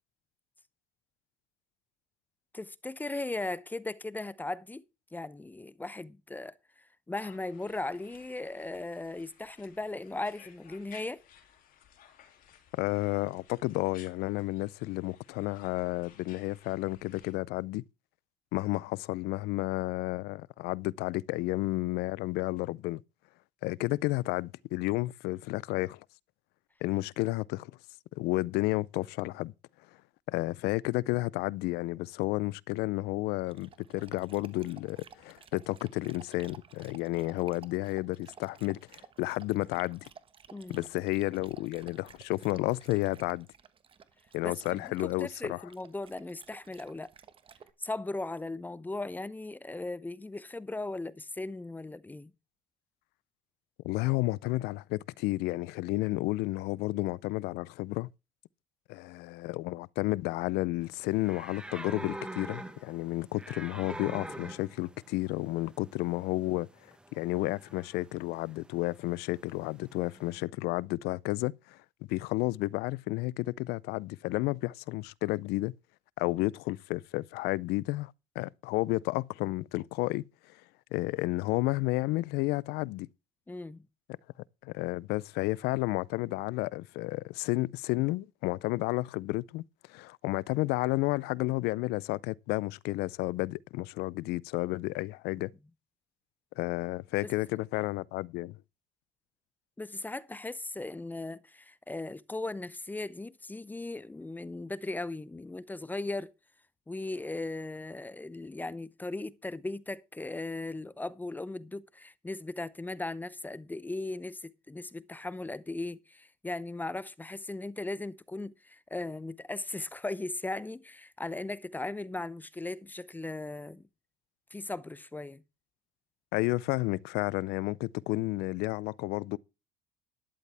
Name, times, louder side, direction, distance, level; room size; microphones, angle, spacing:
voice 1, 2.5-4.8 5.1-11.2 40.5-40.8 44.4-47.1 47.8-52.3 83.5-83.9 97.2-97.3 99.8-106.3 106.9-123.8 124.5-125.4, left 2 dB, 10° left, 0.6 m, -38 dB
sound 1, 7.2-17.3, left 9 dB, 55° left, 2.8 m, -58 dB
voice 2, 12.8-17.8 18.5-23.0 23.6-26.0 26.8-27.7 28.2-29.5 30.3-40.0 40.7-43.5 44.3-45.6 53.8-58.1 58.9-66.7 67.1-71.8 72.1-75.7 76.2-80.6 80.9-83.1 84.6-89.6 89.9-95.5 96.6-98.6 126.3-129.4, left 20 dB, 75° left, 0.5 m, -31 dB
Dog, 33.5-47.7, right 7 dB, 30° right, 1.3 m, -55 dB
sound 2, 60.8-70.5, right 1 dB, 5° right, 1.5 m, -45 dB
12.5 x 11.0 x 3.4 m
cardioid pair, 120°, 17 cm